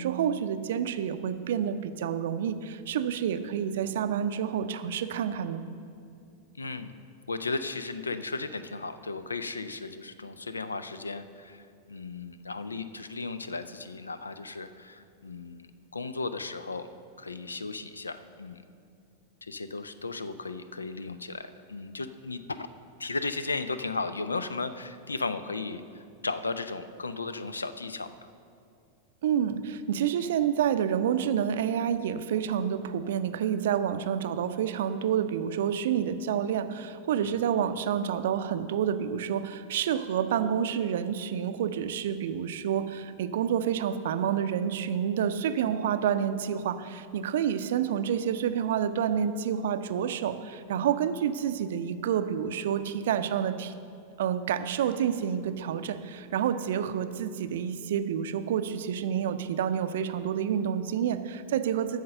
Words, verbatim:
是后续的坚持也会变得比较容易，是不是也可以在下班之后尝试看看呢？嗯，我觉得其实对你说这点挺好，对我可以试一试，就是这种碎片化时间，嗯，然后利就是利用起来自己，哪怕就是嗯工作的时候可以休息一下，嗯，这些都是都是我可以可以利用起来的，嗯，就你提的这些建议都挺好的，有没有什么地方我可以找到这种更多的这种小技巧呢？嗯，你其实现在的人工智能 A I 也非常的普遍，你可以在网上找到非常多的，比如说虚拟的教练，或者是在网上找到很多的，比如说适合办公室人群，或者是比如说，诶，工作非常繁忙的人群的碎片化锻炼计划。你可以先从这些碎片化的锻炼计划着手，然后根据自己的一个，比如说体感上的体。嗯，感受进行一个调整，然后结合自己的一些，比如说过去其实您有提到你有非常多的运动经验，再结合自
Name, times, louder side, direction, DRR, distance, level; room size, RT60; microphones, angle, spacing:
voice 1, 0.0-5.7 29.2-53.7 54.2-62.0, right 8 dB, 60° right, 11 dB, 0.5 m, -28 dB
voice 2, 6.6-7.0 7.3-16.9 17.2-18.6 19.4-22.7 23.0-28.1 37.2-37.4, left 3 dB, 75° left, 12 dB, 0.4 m, -35 dB
9.3 x 6.5 x 6.7 m, 2.4 s
figure-of-eight pair, 90°, 0 cm